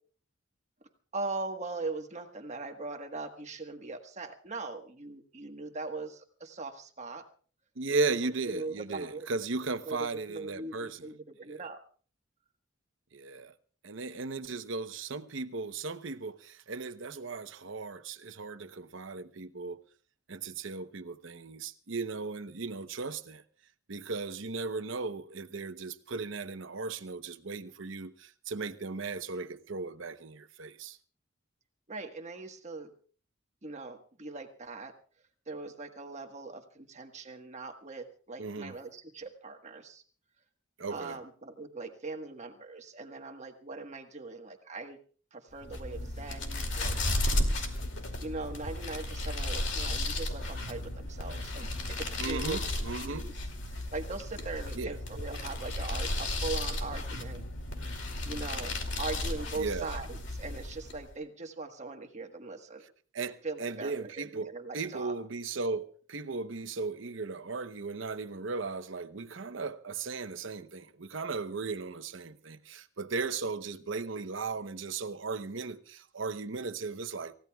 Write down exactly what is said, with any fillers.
"Oh, well, it was nothing that I brought it up, you shouldn't be upset." No, you you knew that was a soft spot. Yeah, You you were did, curious you about did, it, 'cause you but there was confided no in that reason for person. you to bring it Yeah. up. Yeah, and it and it just goes some people some people and it's that's why it's hard it's hard to confide in people and to tell people things, you know, and, you know, trust them because you never know if they're just putting that in the arsenal, just waiting for you to make them mad so they can throw it back in your face. Right, and I used to, you know, be like that. There was, like, a level of contention, not with, like, my Mhm. relationship partners, Okay. um, but with, like, family members, and then I'm like, "What am I doing?" Like, I prefer the way it's done, like you know, ninety-nine percent of the time, you just let them fight with themselves, like, it Mhm, was mhm. like, they'll sit there and Yeah. and for real have, like, a ar a full-on argument, you know, arguing both Yeah. sides, and it's just like, they just want someone to hear them listen, And feel like and they're on then their people their light people talk. will be so people will be so eager to argue and not even realize, like, we kinda are saying the same thing. We kinda agreeing on the same thing, but they're so just blatantly loud and just so argumenta argumentative, it's like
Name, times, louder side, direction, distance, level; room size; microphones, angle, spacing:
voice 1, 1.1-7.2 7.9-9.3 9.9-11.8 31.9-32.9 33.6-34.9 35.5-40.0 40.9-45.0 45.3-47.0 48.2-52.6 53.0-53.3 53.7-57.4 58.2-62.8 63.4-65.1, right 3 dB, 35° right, 1.4 m, -40 dB
voice 2, 7.8-11.0 11.4-11.6 13.1-13.5 13.8-19.8 20.3-23.4 23.9-31.0 38.4-38.8 40.8-41.2 52.2-53.3 54.7-55.0 59.6-59.9 63.1-77.3, right 4 dB, 70° right, 0.9 m, -36 dB
sound 1, 45.6-61.1, left 1 dB, 65° left, 2.5 m, -34 dB
28.5 x 16.0 x 2.3 m
head